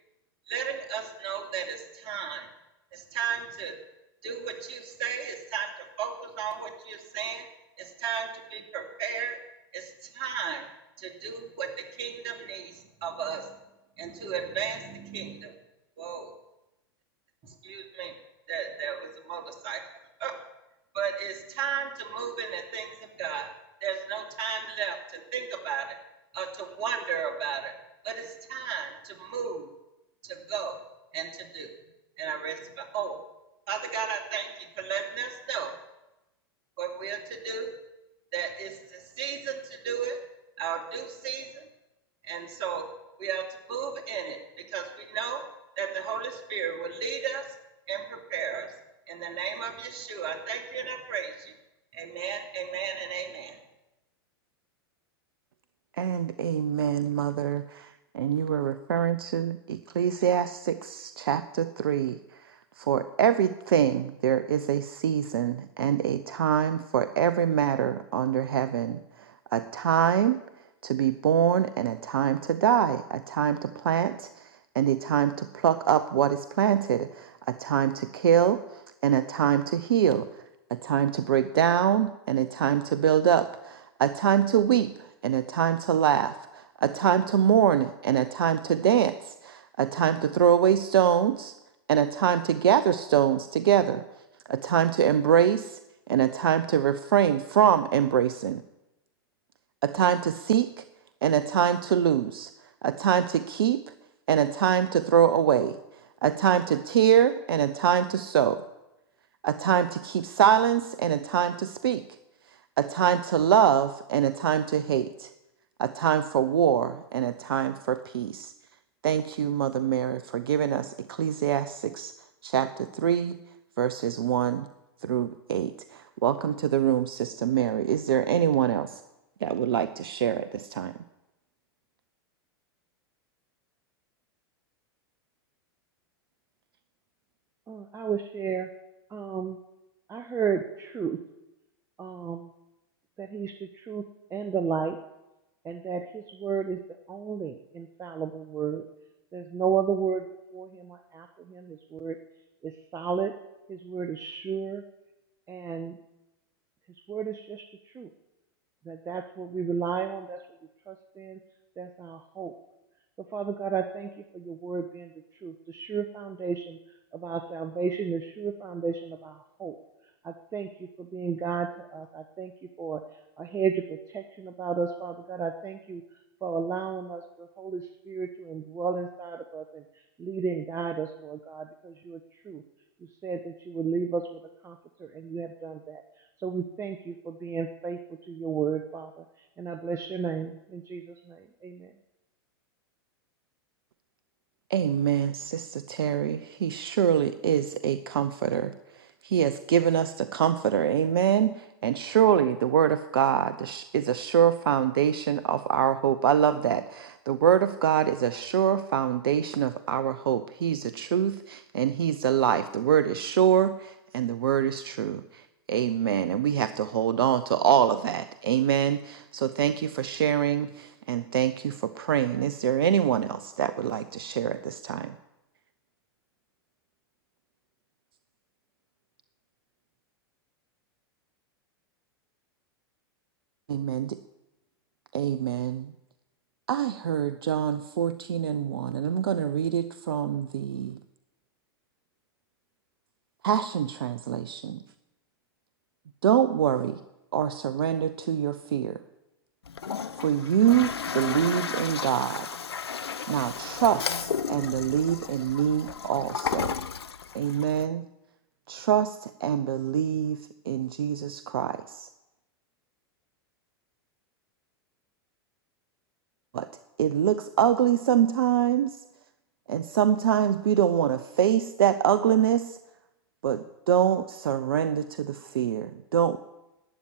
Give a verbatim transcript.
letting us know that it's time. It's time to do what you say. It's time to focus on what you're saying. It's time to be prepared. It's time to do what the kingdom needs of us and to advance the kingdom. Whoa, excuse me, that, that was a motorcycle. Oh, but it's time to move in the things of God. There's no time left to think about it or to wonder about it. But it's time to move, to go, and to do. And I rest my oh, Father God, I thank you for letting us know what we're to do, that it's the season to do it, our due season. And so we are to move in it because we know that the Holy Spirit will lead us and prepare us. In the name of Yeshua, I thank you and I praise you. Amen, amen, and amen. And amen, Mother. And you were referring to Ecclesiastes chapter three. For everything there is a season and a time for every matter under heaven, a time to be born and a time to die, a time to plant and a time to pluck up what is planted, a time to kill and a time to heal, a time to break down and a time to build up, a time to weep and a time to laugh, a time to mourn and a time to dance, a time to throw away stones and a time to gather stones together, a time to embrace and a time to refrain from embracing, a time to seek and a time to lose, a time to keep and a time to throw away, a time to tear and a time to sow, a time to keep silence and a time to speak, a time to love and a time to hate, a time for war and a time for peace. Thank you, Mother Mary, for giving us Ecclesiastes chapter three, verses one through eight. Welcome to the room, Sister Mary. Is there anyone else that would like to share at this time? Uh, I will share. Um, I heard truth, um, that He's the truth and the light, and that His word is the only infallible word. There's no other word before Him or after Him. His word is solid. His word is sure, and His word is just the truth. That that's what we rely on. That's what we trust in. That's our hope. So, Father God, I thank you for your word being the truth, the sure foundation of our salvation, the sure foundation of our hope. I thank you for being God to us. I thank you for a hedge of protection about us, Father God. I thank you for allowing us, the Holy Spirit, to indwell inside of us and lead and guide us, Lord God, because you are true. You said that you would leave us with a comforter, and you have done that. So we thank you for being faithful to your word, Father. And I bless your name. In Jesus' name, amen. Amen, Sister Terry. He surely is a comforter. He has given us the comforter. Amen. And surely the word of God is a sure foundation of our hope. I love that. The word of God is a sure foundation of our hope. He's the truth and He's the life. The word is sure and the word is true. Amen. And we have to hold on to all of that. Amen. So thank you for sharing. And thank you for praying. Is there anyone else that would like to share at this time? Amen. Amen. I heard John fourteen and one, and I'm going to read it from the Passion Translation. Don't worry or surrender to your fear, for you believe in God. Now trust and believe in me also. Amen. Trust and believe in Jesus Christ. But it looks ugly sometimes, and sometimes we don't want to face that ugliness, but don't surrender to the fear. Don't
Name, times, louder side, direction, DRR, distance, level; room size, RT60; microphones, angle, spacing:
voice 1, 0.5-2.5 2.9-3.8 4.2-7.5 7.8-9.4 9.7-10.7 11.0-13.6 14.0-15.5 16.0-16.3 17.4-18.1 18.5-20.3 20.9-23.5 23.8-26.0 26.3-27.7 28.0-29.7 30.2-30.8 31.1-31.7 32.2-33.2 33.7-35.7 36.8-37.7 38.3-40.2 40.6-41.7 42.2-42.9 43.2-45.4 45.8-47.5 47.9-48.8 49.1-51.5 51.9-53.6, right 7 dB, 40° right, 2 dB, 2.8 m, -34 dB
voice 2, 56.0-91.5 91.9-95.8 96.1-98.6 99.8-100.9 101.2-103.9 104.3-108.6 109.4-112.2 112.4-115.3 115.8-118.5 119.0-123.4 123.8-124.7 125.0-129.0 129.4-131.0 194.7-225.2 233.7-234.2 235.1-235.9 236.7-241.0 243.4-244.8 246.2-247.0 247.3-249.0 250.2-252.5 253.3-256.8 257.3-258.1 258.7-262.1 266.5-266.7 267.0-269.0 269.7-272.8 273.4-276.4, right 9 dB, 65° right, 13 dB, 0.6 m, -25 dB
voice 3, 137.7-138.7 139.1-139.6 140.1-141.2 142.0-142.5 143.2-145.0 145.6-146.8 147.1-148.9 149.3-150.3 150.5-152.2 152.6-153.3 153.7-154.8 155.5-156.0 157.1-158.1 158.8-160.4 160.9-161.4 161.8-162.5 163.3-165.1 165.4-166.8 167.1-169.8 170.2-172.5 172.8-173.0 173.4-176.0 176.4-179.8 180.2-182.2 182.4-182.6 183.0-184.3 184.6-189.2 189.6-191.9, right 6 dB, 20° right, 6 dB, 0.9 m, -33 dB
Toilet flush, 249.6-257.8, left 6 dB, 80° left, 0.5 m, -33 dB
12.0 x 8.7 x 9.7 m, 0.94 s
figure-of-eight pair, 90°, 13 cm